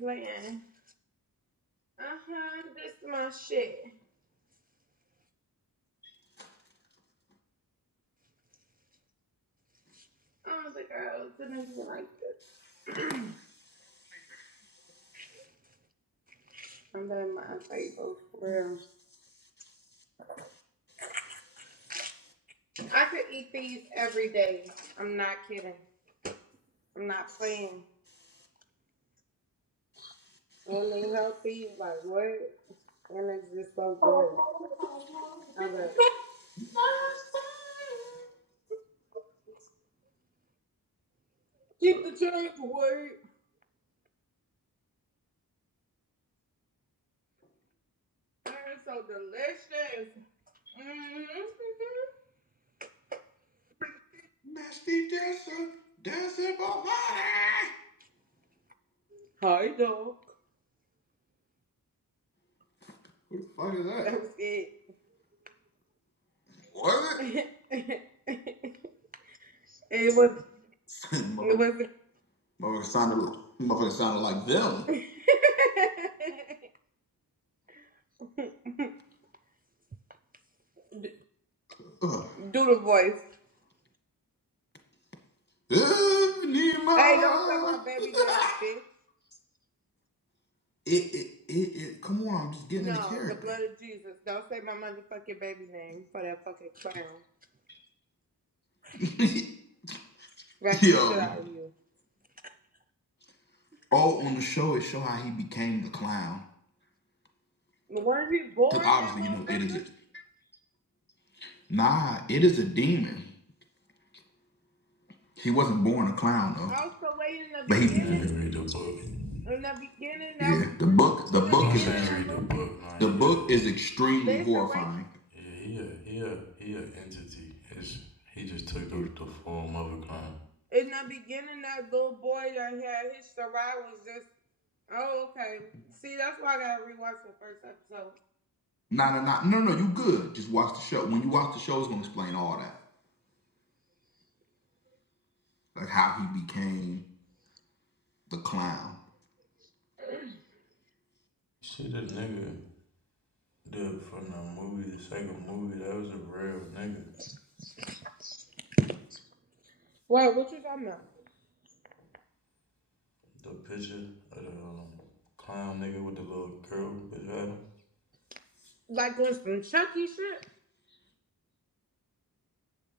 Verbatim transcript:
Playing. Uh-huh, this is my shit. Oh, the girls didn't like this. I'm letting my table for real. I could eat these every day. I'm not kidding. I'm not playing. And they healthy, like what? And it's just so good. I love it. Keep the change away. It's so delicious. Mm-hmm. Nasty dancer, dancing for money. Hi, dog. Who the fuck is that? That was it. What? It was. It was. Motherfucker sounded. Motherfucker sounded like them. Do the voice. Hey, don't tell my baby that, bitch. It, it, it, it, come on, I'm just getting no, in the character. No, the blood of Jesus. Don't say my motherfucking baby name for that fucking clown. Right, yo. Out of you. Oh, on the show, it show how he became the clown. Weren't he born? Because obviously, you know, it is a... Nah, it is a demon. He wasn't born a clown, though. I was so late in the but beginning. He, in the beginning, that yeah, the book, the book is extremely, the book is extremely horrifying. Yeah, he a, he a, he an entity. It's, he just took the, the form of a clown. In the beginning, that little boy that had his ride was just, oh, okay. See, that's why I gotta rewatch the first episode. Nah, nah, nah, no, no, you good. Just watch the show. When you watch the show, it's gonna explain all that. Like how he became the clown. See that nigga did from the movie, the second movie, that was a real nigga. What, what you talking about? The picture of the um, clown nigga with the little girl beside him. Like with some Chucky shit?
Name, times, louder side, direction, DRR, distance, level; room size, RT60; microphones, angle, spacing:
voice 1, 0.0-0.6 2.0-3.9 10.4-12.3 12.9-13.3 15.1-15.4 16.5-18.9 20.3-20.5 21.0-22.1 22.8-25.8 26.2-26.3 27.0-27.8 30.0-30.1 30.7-32.5 33.1-34.8 35.6-36.1 38.7-38.8 41.8-43.2 48.5-50.2 50.8-52.1 52.8-53.2 53.8-54.0 59.1-60.1 64.0-64.7 67.2-68.0 68.3-68.7 69.3-70.4 71.4-71.9 74.9-76.6 77.7-77.8 78.2-78.9 80.9-81.1 82.4-83.2 87.0-88.3 88.6-88.7 92.7-97.2 98.8-99.1 100.6-100.8 101.1-101.7 107.9-109.8 116.7-118.2 119.5-121.0 121.8-122.4 124.3-124.9 130.7-134.2 134.9-135.7 136.0-138.1 150.0-150.4 157.2-158.4 158.8-159.2 160.1-161.0 168.3-168.4 168.9-170.4, right 3 dB, 25° right, 11 dB, 0.4 m, -31 dB
voice 2, 34.8-35.7 36.6-38.3 54.4-55.7 56.0-57.7 63.3-64.2 66.7-67.2 70.9-71.6 72.6-73.3 73.6-74.9 81.8-82.4 85.7-88.7 90.9-93.3 98.9-99.4 99.8-100.0 100.7-101.4 103.9-106.4 108.7-109.8 111.4-113.3 115.4-116.7 117.7-118.3 120.4-121.9 123.0-125.0 128.9-129.1 138.9-142.7 145.8-147.0 148.3-149.0, left 1 dB, 25° left, 4 dB, 1.9 m, -27 dB
voice 3, 117.6-119.5 121.5-123.6 125.3-130.4 151.6-152.6 153.6-157.1 163.4-165.0 165.4-167.6 168.6-168.7, left 1 dB, 45° left, 1 dB, 2.9 m, -36 dB
8.5 x 7.1 x 7.1 m, 0.69 s
wide cardioid pair, 65°, 38 cm